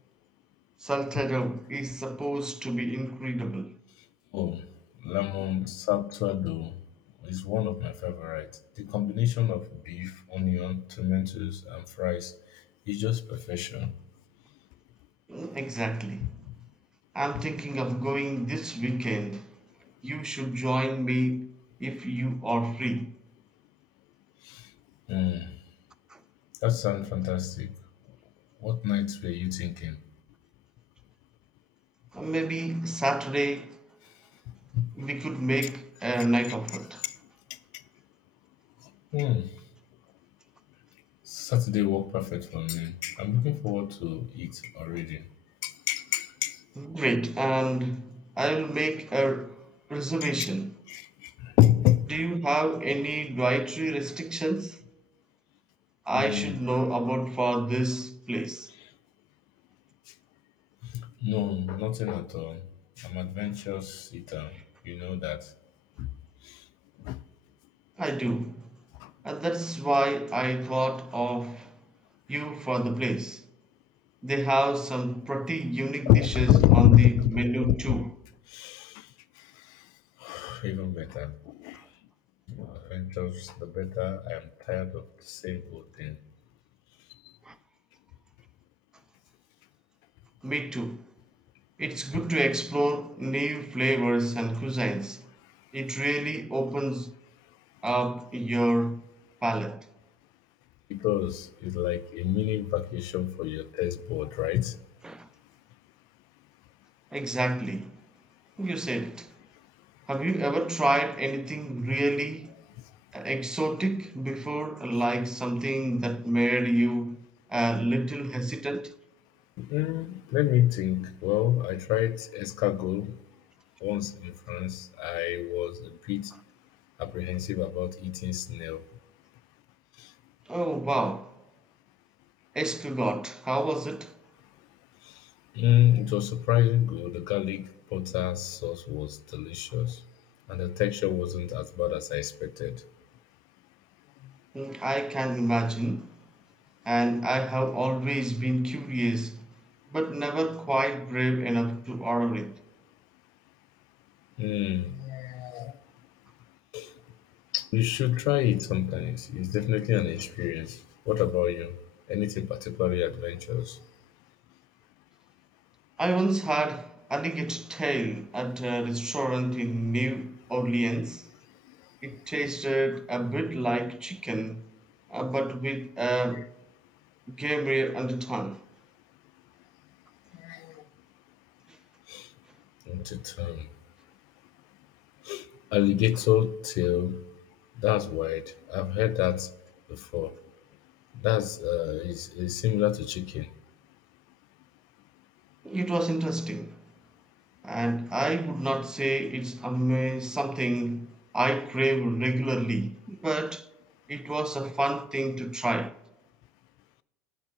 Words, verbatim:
Saltado is supposed to be incredible. Oh, lemon saltado is one of my favorites. The combination of beef, onion, tomatoes, and fries is just perfection. Exactly. I'm thinking of going this weekend. You should join me if you are free. Mm, that sounds fantastic. What nights were you thinking? Uh, Maybe Saturday we could make a night of it. Hmm, Saturday work perfect for me. I'm looking forward to it already. Great, and I'll make a reservation. Do you have any dietary restrictions I should Mm, know about for this place? no, nothing at all. I'm adventurous eater. You know that. I do. And that's why I thought of you for the place. They have some pretty unique dishes on the menu too. Even better. Adventures, the better. I am tired of the same old thing. Me too. It's good to explore new flavors and cuisines. It really opens up your palate. It does. It's like a mini vacation for your taste board, right? Exactly. You said it. Have you ever tried anything really exotic before, like something that made you a little hesitant? Mm, let me think. Well, I tried escargot once in France. I was a bit apprehensive about eating snail. Oh wow, escargot. How was it? Mm, it was surprisingly good. The garlic butter sauce was delicious, and the texture wasn't as bad as I expected. Mm, I can imagine, and I have always been curious, but never quite brave enough to order it. Mm, you should try it sometimes. It's definitely an experience. What about you? Anything particularly adventurous? I once had alligator tail at a restaurant in New Orleans. It tasted a bit like chicken, uh, but with a gamey undertone. What's it, um, alligator tail. That's wide. I've heard that before. That's uh, is, is similar to chicken. It was interesting, and I would not say it's ama- something I crave regularly, but it was a fun thing to try.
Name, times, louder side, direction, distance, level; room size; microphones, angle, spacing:
voice 1, 0.8-3.7 15.3-16.4 17.1-19.5 20.0-21.5 21.8-23.2 26.1-26.2 32.1-33.8 35.0-37.0 44.9-45.0 46.8-49.6 49.9-50.7 52.1-54.8 56.1-58.7 64.5-64.6 68.0-68.7 69.2-71.7 72.3-73.4 74.2-78.1 87.5-87.6 90.4-91.1 91.8-95.2 95.7-97.1 97.8-99.1 99.4-99.9 105.0-105.3 107.1-108.0 108.6-109.3 110.1-112.6 113.1-118.9 130.5-131.3 132.5-134.2 144.5-146.1 146.9-149.5 149.9-152.6 166.0-171.3 172.0-174.6 175.1-176.5 177.3-178.6 195.6-196.8 197.6-203.7 204.1-206.0, right 1 dB, 10° right, 0.4 m, -29 dB
voice 2, 4.3-4.6 5.0-6.7 7.2-8.5 8.8-12.3 12.9-13.9 17.3-17.4 24.5-24.7 25.1-25.6 26.6-27.7 28.6-30.0 34.7-34.9 37.0-37.2 39.1-39.6 41.3-45.2 45.6-46.6 50.2-50.3 50.9-52.1 56.1-56.6 60.9-62.6 63.0-64.5 64.8-65.5 66.0-66.1 66.4-66.6 67.0-67.2 69.0-69.1 76.1-78.0 78.5-79.1 80.2-81.8 82.5-86.2 92.1-92.2 100.9-104.8 119.6-123.2 123.8-126.3 127.0-128.8 130.0-130.1 135.5-140.0 140.5-142.8 144.2-144.3 154.4-155.8 156.7-156.9 157.5-160.8 161.1-161.7 162.1-163.8 176.3-176.4 180.3-180.8 182.1-182.3 182.9-183.7 185.2-185.5 185.7-187.2 187.8-189.5 189.9-190.3 191.1-193.5, left 14 dB, 55° left, 0.3 m, -28 dB
9.2 x 4.6 x 5.4 m
hypercardioid pair, 75°, 8 cm